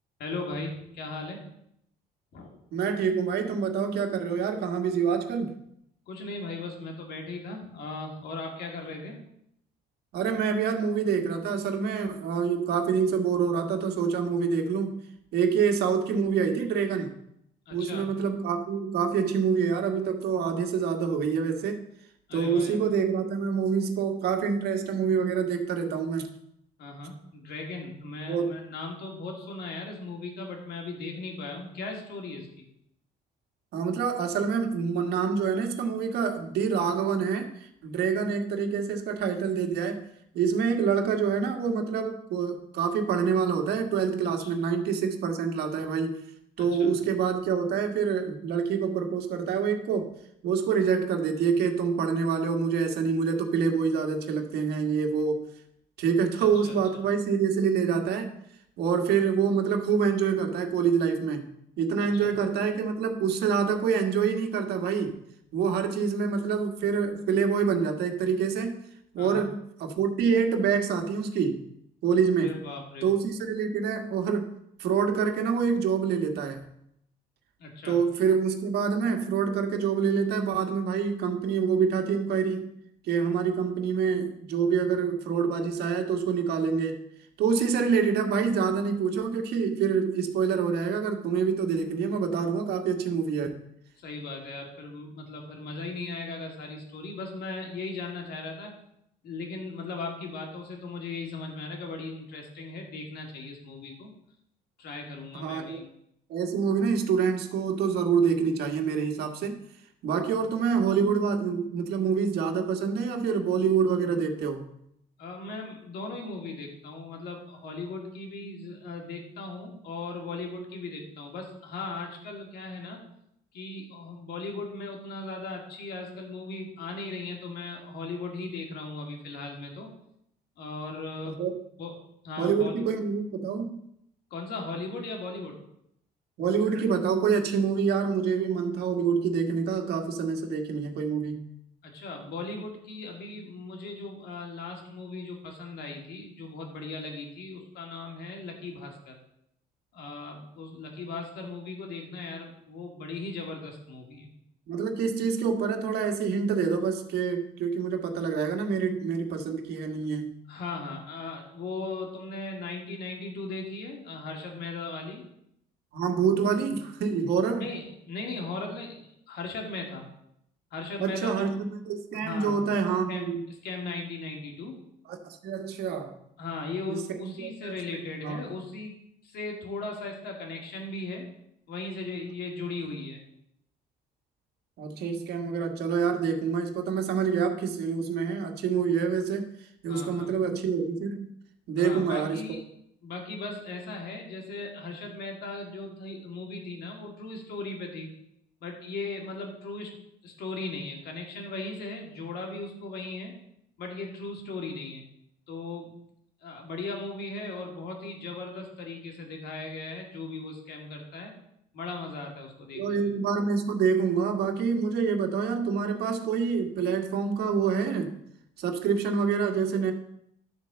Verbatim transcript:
Hello भाई, क्या हाल है। मैं ठीक हूँ भाई। तुम बताओ क्या कर रहे हो यार? कहाँ बिजी हो आजकल? कुछ नहीं भाई, बस मैं तो बैठे ही था। आ, और आप क्या कर रहे थे। अरे मैं भी यार मूवी देख रहा था असल में। अ, काफी दिन से बोर हो रहा था तो सोचा मूवी देख लूं। एक ये साउथ की मूवी आई थी ड्रैगन। अच्छा। उसमें मतलब काफी काफी अच्छी मूवी है यार। अभी तक तो आधे से ज्यादा हो गई है वैसे। तो अरे वाह उसी यार। को देख रहा था मैं। मूवीज को काफी इंटरेस्ट है, मूवी वगैरह देखता रहता हूँ मैं। हाँ हाँ। ड्रैगन। मैं वो मैं नाम तो बहुत सुना है यार इस मूवी का, बट मैं अभी देख नहीं पाया हूँ। क्या स्टोरी है इसकी। हाँ मतलब असल में म- नाम जो है ना इसका मूवी का डी राघवन है। ड्रैगन एक तरीके से इसका टाइटल दे दिया है। इसमें एक लड़का जो है ना वो मतलब वो काफी पढ़ने वाला होता है, ट्वेल्थ क्लास में नाइन्टी सिक्स परसेंट लाता है भाई। तो अच्छा। उसके बाद क्या होता है फिर? लड़की को प्रपोज करता है वो एक को। वो उसको रिजेक्ट कर देती है कि तुम पढ़ने वाले हो, मुझे ऐसा नहीं, मुझे तो प्ले बॉय ज्यादा अच्छे लगते हैं ये वो। ठीक है तो उस अच्छा बात को अच्छा। भाई सीरियसली ले जाता है। और फिर वो मतलब खूब एंजॉय करता है कॉलेज लाइफ में। इतना अच्छा। एंजॉय करता है कि मतलब उससे ज्यादा कोई एंजॉय ही नहीं करता भाई। वो हर चीज में मतलब फिर प्ले बॉय बन जाता है एक तरीके से। हाँ और हाँ। फोर्टी एट बैग्स आती हैं उसकी कॉलेज में। अरे बाप रे। तो उसी से रिलेटेड है। और फ्रॉड करके ना वो एक जॉब ले लेता है। अच्छा। तो फिर उसके बाद में फ्रॉड करके जॉब ले लेता है। बाद में भाई कंपनी वो बिठाती है इंक्वायरी कि हमारी कंपनी में जो भी अगर फ्रॉडबाजी से आया है तो उसको निकालेंगे। तो उसी से रिलेटेड है भाई, ज्यादा नहीं पूछो क्योंकि फिर स्पॉइलर हो जाएगा। अगर तुम्हें भी तो देखनी है मैं बता दूंगा, काफी अच्छी मूवी है। सही बात है यार, फिर मतलब फिर मज़ा ही नहीं आएगा अगर सारी स्टोरी। बस मैं यही जानना चाह रहा था। लेकिन मतलब आपकी बातों से तो मुझे यही समझ में आ रहा है कि बड़ी इंटरेस्टिंग है, देखना चाहिए इस मूवी को। ट्राई करूंगा हाँ, मैं भी। ऐसी मूवी ना स्टूडेंट्स को तो जरूर देखनी चाहिए मेरे हिसाब से। बाकी और तुम्हें हॉलीवुड बात मतलब मूवीज ज्यादा पसंद है या फिर बॉलीवुड वगैरह देखते हो? अ, मैं दोनों ही मूवी देखता हूँ, मतलब हॉलीवुड की भी ज- अ, देखता हूँ और बॉलीवुड की भी देखता हूँ। बस हाँ, आजकल क्या है ना कि बॉलीवुड में उतना ज़्यादा अच्छी आजकल मूवी आ नहीं रही हैं, तो मैं हॉलीवुड ही देख रहा हूँ अभी फ़िलहाल में तो। और अ, बो- हाँ, हॉलीवुड की कोई बॉलीवुड। मूवी बताओ। कौन सा, हॉलीवुड या बॉलीवुड। बॉलीवुड की बताओ कोई अच्छी मूवी यार, मुझे भी मन था हॉलीवुड की देखने का, काफी समय से देखी नहीं है कोई मूवी। अच्छा, बॉलीवुड की अभी मुझे जो लास्ट मूवी जो पसंद आई थी, जो बहुत बढ़िया लगी थी, उसका नाम है लकी भास्कर। आ, उस लकी भास्कर मूवी को देखना यार, वो बड़ी ही जबरदस्त मूवी है। मतलब किस चीज के ऊपर है? थोड़ा ऐसी हिंट दे दो बस के, क्योंकि मुझे पता लग जाएगा ना मेरी मेरी पसंद की है नहीं है। हाँ हाँ। आ, वो तुमने नाइनटीन नाइनटी टू देखी है, आ, हर्षद मेहता वाली। हाँ भूत वाली हॉरर। नहीं नहीं नहीं, हॉरर नहीं। हर्षद मेहता। हर्षद मेहता अच्छा जो। हर्षद मेहता स्कैम जो हाँ, होता है, हाँ स्कैम हाँ। Scam nineteen ninety two. अच्छा अच्छा। हाँ, ये उ, स्कैम उसी से रिलेटेड हाँ। है, उसी से थोड़ा सा इसका कनेक्शन भी है। वहीं से जो ये जुड़ी हुई है। अच्छा स्कैम वगैरह, चलो यार देखूंगा इसको। तो मैं समझ गया आप किस उसमें है, अच्छी मूवी है वैसे। ये हाँ उसका हाँ। मतलब अच्छी होगी फिर। हाँ, देखूंगा यार बाकी इसको। बाकी बस ऐसा है, जैसे हर्षद मेहता जो थी मूवी थी ना, वो ट्रू स्टोरी पे थी। बट ये मतलब ट्रू स्टोरी नहीं है, कनेक्शन वहीं से है, जोड़ा भी उसको वहीं है। बट ये ट्रू स्टोरी नहीं है। तो अ, बढ़िया मूवी है और बहुत ही जबरदस्त तरीके से दिखाया गया है जो भी वो स्कैम करता है। बड़ा मजा आता है उसको तो देखने में। एक बार मैं इसको देखूंगा। बाकी मुझे ये बताओ यार, तुम्हारे पास कोई प्लेटफॉर्म का वो है सब्सक्रिप्शन वगैरह जैसे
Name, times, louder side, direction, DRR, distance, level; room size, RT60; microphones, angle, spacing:
voice 1, 0.2-1.5 2.3-2.6 6.1-9.2 17.7-18.1 22.3-22.8 26.8-32.6 44.4-44.5 46.6-46.9 56.5-56.7 62.0-62.3 69.2-69.5 72.4-73.1 77.6-78.0 94.0-98.7 99.2-104.1 104.8-105.8 115.2-123.0 123.5-129.9 130.6-131.4 131.8-132.7 134.3-135.6 141.8-149.2 149.9-154.3 160.5-165.2 167.6-170.1 170.7-171.5 172.2-172.7 173.1-174.8 176.4-178.9 179.2-181.3 181.7-183.2 189.9-190.3 191.8-192.6 193.0-198.1 198.6-199.9 200.2-203.4 203.8-205.0 205.5-206.0 206.4-211.3 211.7-213.1, left 3 dB, 70° left, 2 dB, 2.3 m, -38 dB
voice 2, 2.7-5.6 10.1-15.0 15.3-17.1 17.7-21.8 22.3-26.3 28.3-28.5 33.7-40.0 40.3-46.2 46.6-50.1 50.4-55.5 56.0-58.3 58.8-61.5 61.8-65.2 65.5-68.8 69.1-71.6 72.0-72.5 73.0-74.5 74.8-76.6 77.8-82.7 83.0-87.0 87.4-93.5 105.3-105.8 106.3-109.6 110.0-114.6 131.3-131.6 132.4-133.8 136.4-141.4 154.7-160.4 165.9-167.6 171.0-173.4 175.1-176.1 176.9-178.5 184.8-189.5 189.8-191.3 191.7-192.6 212.7-218.1 218.6-219.9, right 6 dB, 70° right, 4 dB, 1.5 m, -26 dB
12.0 x 4.3 x 6.8 m, 0.76 s
cardioid pair, 110°, 17 cm